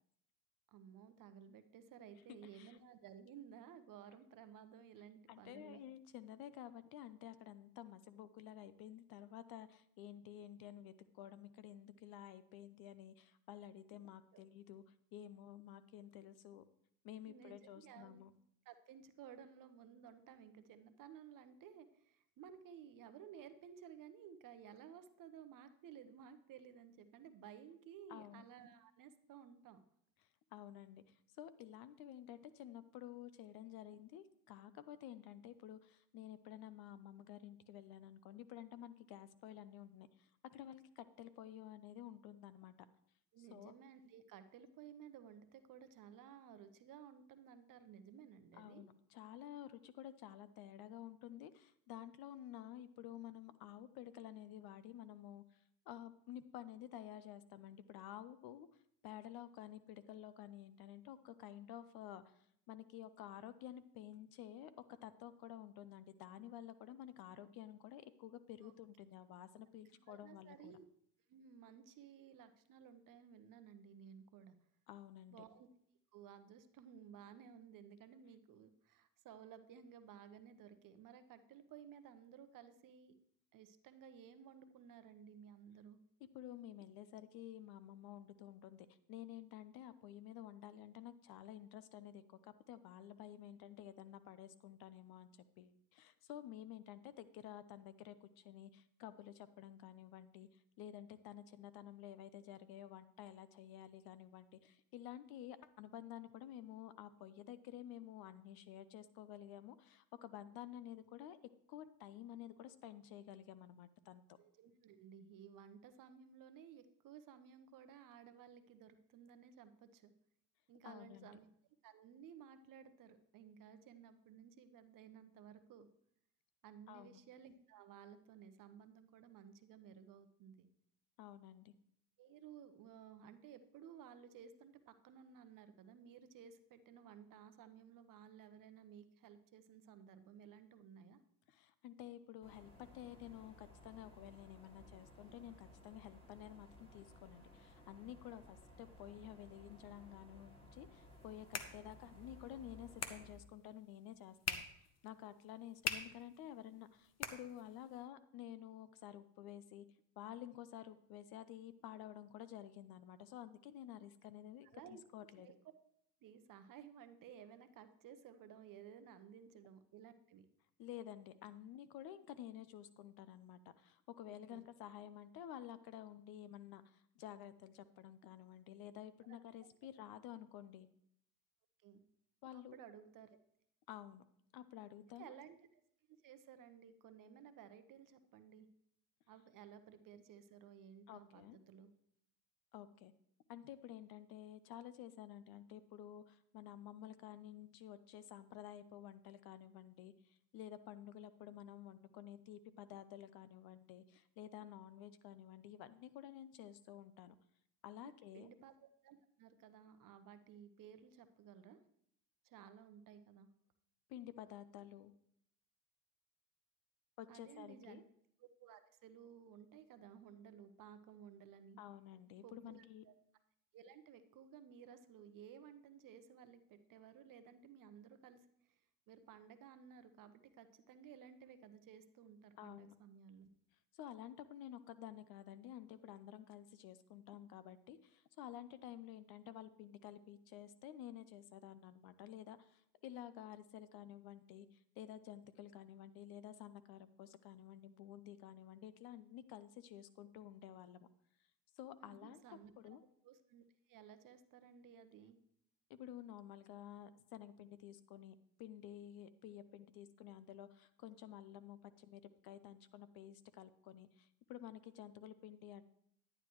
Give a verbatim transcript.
అమ్మో! తగలబెట్టేసారయితే. ఏమైనా జరిగిందా? ఘోరం ప్రమాదం ఇలాంటి అంటే పనుల్లో? ఇది చిన్నదే కాబట్టి అంటే అక్కడంతా మసిబొగ్గులాగా అయిపోయింది. తర్వాత ఏంటి, ఏంటి అని వెతుక్కోవడం, ఇక్కడ ఎందుకిలా అయిపోయింది అని వాళ్ళడిగితే మాకు తెలీదు. ఏమో మాకేం తెలుసు. మేమిప్పుడే నిజంగా చూస్తున్నాము. తప్పించుకోవడంలో ముందుంటాం. ఇంక చిన్నతనంలో అంటే మనకి ఎవరు నేర్పించరు గానీ, ఇంకా ఎలా వస్తదో మాకు తెలీదు, మాకు తెలీదని చెప్పి అంటే భయంకి అవును. అలా అనేస్తూ ఉంటాం. అవునండి. సో, ఇలాంటివేంటంటే చిన్నప్పుడు చేయడం జరిగింది. కాకపోతే ఏంటంటే, ఇప్పుడు నేనెప్పుడైనా మా అమ్మమ్మ గారింటికి వెళ్ళాననుకోండి, ఇప్పుడంటే మనకి గ్యాస్ పొయ్యిలన్నీ ఉంటున్నాయి. అక్కడ వాళ్ళకి కట్టెల పొయ్యి అనేది ఉంటుందనమాట. సో నిజమే అండి. కట్టెల పొయ్యి మీద వండితే కూడా చాలా రుచిగా ఉంటుందంటారు. నిజమేనండి అది? అవును. చాలా రుచి కూడా చాలా తేడాగా ఉంటుంది. దాంట్లో ఉన్న ఇప్పుడు మనం ఆవు పిడకలనేది వాడి మనము ఆహ్, నిప్పనేది తయారు చేస్తామండి. ఇప్పుడు ఆవు పేడలో కానీ, పిడకల్లో కానీ ఏంటనంటే ఒక కైండ్ ఆఫ్ మనకి ఒక ఆరోగ్యాన్ని పెంచే ఒక తత్వం కూడా ఉంటుందండి. దానివల్ల కూడా మనకి ఆరోగ్యం కూడా ఎక్కువగా ఓకే. పెరుగుతుంటుంది. ఆ వాసన పీల్చుకోవడం ఎక్కడైనా వల్ల సరే కూడా. హ్మ్. మంచి లక్షణాలుంటాయని విన్నానండి నేను కూడా. అవునండి. బావుంది. మీకు అదృష్టం బానే ఉంది. ఎందుకంటే మీకు సౌలభ్యంగా బాగానే దొరికాయి. మరి ఆ కట్టెల పొయ్యి మీద అందరూ కలిసి ఇష్టంగా ఏం వండుకున్నారండి మీ అందరూ? ఇప్పుడు మేమెళ్ళేసరికి మా అమ్మమ్మ వండుతూ ఉంటుంది. నేనేంటంటే ఆ పొయ్యి మీద వండాలి అంటే నాకు చాలా ఇంట్రెస్ట్ అనేది ఎక్కువ. కాకపోతే వాళ్ళ భయమేంటంటే ఏదన్నా పడేసుకుంటానేమో అని చెప్పి. సో, మేమేంటంటే దగ్గర తన దగ్గరే కూర్చొని కబుర్లు చెప్పడం కానివ్వండి, లేదంటే తన చిన్నతనంలో ఏవైతే జరిగాయో వంట ఎలా చేయాలి కానివ్వండి, ఇలాంటి అనుబంధాన్ని కూడా మేము ఆ పొయ్యి దగ్గరే మేము అన్నీ షేర్ చేసుకోగలిగాము. ఒక బంధాన్ననేది కూడా ఎక్కువ టైం అనేది కూడా స్పెండ్ చేయగలిగామనమాట తనతో. నిజమేనండి. ఈ వంట సమయంలోనే ఎక్కువ సమయం కూడా ఆడవాళ్ళకి దొరుకుతుందనే చెప్పొచ్చు. ఇంకా అలాంటి అవునండి. సమయంలో ఇంక అన్నీ మాట్లాడతారు. ఇంకా చిన్నప్పటి నుంచి పెద్దయినంత వరకు అన్ని అవును. విషయాలు ఇంకా వాళ్ళతోనే సంబంధం కూడా మంచిగా మెరుగవుతుంది. అవునండి. మీరు ఆహ్, అంటే ఎప్పుడూ వాళ్ళు చేస్తుంటే పక్కనున్నా అన్నారు కదా! మీరు చేసి పెట్టిన వంట ఆ సమయంలో వాళ్ళెవరైనా మీకు హెల్ప్ చేసిన సందర్భం ఇలాంటివున్నాయా? అంటే ఇప్పుడు హెల్ప్ అంటే నేను ఖచ్చితంగా ఒకవేళ నేనేమన్నా చేస్తుంటే నేను ఖచ్చితంగా హెల్ప్ అనేది మాత్రం తీసుకోనండి. అన్నీ కూడా ఫస్ట్ పొయ్య వెలిగించడం గానించి పొయ్య కట్టేదాకా అన్నీ కూడా నేనే సిద్ధం చేసుకుంటాను. నేనే చేస్తాను. నాకు అట్లానే ఇష్టం. ఎందుకనంటే ఎవరన్నా ఇప్పుడు అలాగా నేను ఒకసారి ఉప్పు వేసి, వాళ్ళు ఇంకోసారి ఉప్పు వేసి అది పాడవడం కూడా జరిగిందనమాట. సో, అందుకే నేను ఆ రిస్క్ అనేది ఇక అలా ఎప్పుడు తీసుకోవట్లేదు. చేయకూడదండి. సహాయం అంటే ఏమైనా కట్ చేసి ఇవ్వడం, ఏదైనా అందించడం ఇలాంటివి. లేదండి. అన్నీ కూడా ఇంక నేనే చూసుకుంటాననమాట. ఒకవేళ ఓకే. గనక సహాయం అంటే వాళ్ళక్కడ ఉండి ఏమన్నా జాగ్రత్తలు చెప్పడం కానివ్వండి, లేదా ఇప్పుడు నాకు ఆ రెసిపీ రాదు అనుకోండి, ఓకే. వాళ్ళు అప్పుడు అడుగుతారైతే. అవును. అప్పుడు అంటే అడుగుతాను. ఎలాంటి రెసిపీలు చేశారండి? కొన్నేమైనా వెరైటీలు చెప్పండి. అవి ఎలా ప్రిపేర్ చేశారో ఏంటో ఆ ఓకే. పద్ధతులు? ఓకే. అంటే ఇప్పుడేంటంటే చాలా చేశానండి. అంటే ఇప్పుడు మన అమ్మమ్మల కానించి వచ్చే సాంప్రదాయపు వంటలు కానివ్వండి, లేదా పండుగలప్పుడు మనం వండుకునే తీపి పదార్థాలు కానివ్వండి, లేదా నాన్ వెజ్ కానివ్వండి, ఇవన్నీ కూడా నేను చేస్తూ ఉంటాను. అంటే అలాగే పిండి పదార్థాలన్నారు కదా! ఆ వాటి పేర్లు చెప్పగలరా? చాలా ఉంటాయి కదా! పిండి పదార్థాలు అదే అండి వచ్చేసరికి జంతికలు, అరిసెలు ఉంటాయి కదా! ఉండలు, పాకం ఉండలని, అవునండి. ఇప్పుడు మనకి పువ్వులుండలు అదే ఇలాంటివి ఎక్కువగా మీరసలు ఏ వంటను చేసి వాళ్ళకి పెట్టేవారు? లేదంటే మీ అందరూ కలిసి మీరు పండగ అన్నారు కాబట్టి ఖచ్చితంగా ఇలాంటివే కదా చేస్తూ ఉంటారు పండగ అవును. సమయాల్లో. సో, అలాంటప్పుడు నేనొక్కదాన్నే కాదండి. అంటే ఇప్పుడు అందరం కలిసి చేసుకుంటాం కాబట్టి, సో, అలాంటి టైంలో ఏంటంటే వాళ్ళు పిండి కలిపి ఇచ్చేస్తే నేనే చేసేదాన్ననమాట. లేదా ఇలాగ అరిసెలు కానివ్వండి, లేదా జంతికలు కానివ్వండి, లేదా సన్నకారపూస కానివ్వండి, బూందీ కానివ్వండి, ఇట్లా అన్నీ కలిసి చేసుకుంటూ ఉండేవాళ్ళము. సో, హుహు. అలాంటప్పుడు సన్నకార పూస అంటే ఎలా చేస్తారండి అది? ఇప్పుడు నార్మల్‌గా శనగపిండి తీసుకొని, పిండి బియ్యపిండి తీసుకొని, అందులో కొంచెం అల్లము, పచ్చిమిరపకాయ దంచుకున్న పేస్ట్ కలుపుకొని, ఇప్పుడు మనకి జంతికల పిండి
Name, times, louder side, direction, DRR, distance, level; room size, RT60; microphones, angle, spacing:
voice 1, 0.7-5.8 14.3-14.4 17.3-18.2 18.6-29.8 43.3-48.8 68.6-68.7 70.1-70.8 71.3-74.6 75.3-75.7 76.1-83.1 83.5-86.0 114.4-120.1 120.7-121.4 121.8-125.9 126.6-130.7 132.2-141.2 164.6-165.0 165.4-165.6 166.2-170.5 174.5-174.6 179.6-179.7 181.8-182.0 182.5-183.4 185.2-185.8 186.2-188.7 189.3-191.9 208.0-211.8 212.4-213.5 217.3-218.0 218.4-221.8 222.4-223.1 223.7-228.8 229.1-233.5 252.0-253.0 253.2-255.4, right 8 dB, 40° right, 10 dB, 0.9 m, -57 dB
voice 2, 2.3-2.8 5.3-14.8 15.1-16.6 17.0-18.3 28.1-28.4 30.5-42.7 43.5-43.7 48.6-58.7 59.0-64.7 65.0-70.8 74.9-75.4 86.3-111.4 111.7-114.2 120.8-121.4 126.9-127.2 131.2-131.7 141.5-154.6 155.0-159.9 160.2-165.5 170.8-180.9 182.4-182.8 183.9-184.2 184.5-185.3 191.1-191.6 192.7-193.1 193.5-207.3 207.8-208.5 214.1-215.1 217.2-218.0 221.8-223.0 232.6-232.9 233.9-251.1 251.8-253.0 255.9-265.8, left 12 dB, 45° left, 15 dB, 0.6 m, -52 dB
sound 1, 142.4-153.4, left 1 dB, 10° left, 2.2 m, -60 dB
sound 2, 151.0-158.0, left 6 dB, 30° left, 1.0 m, -47 dB
11.0 x 9.9 x 3.1 m, 0.69 s
hypercardioid pair, 95°, 50 cm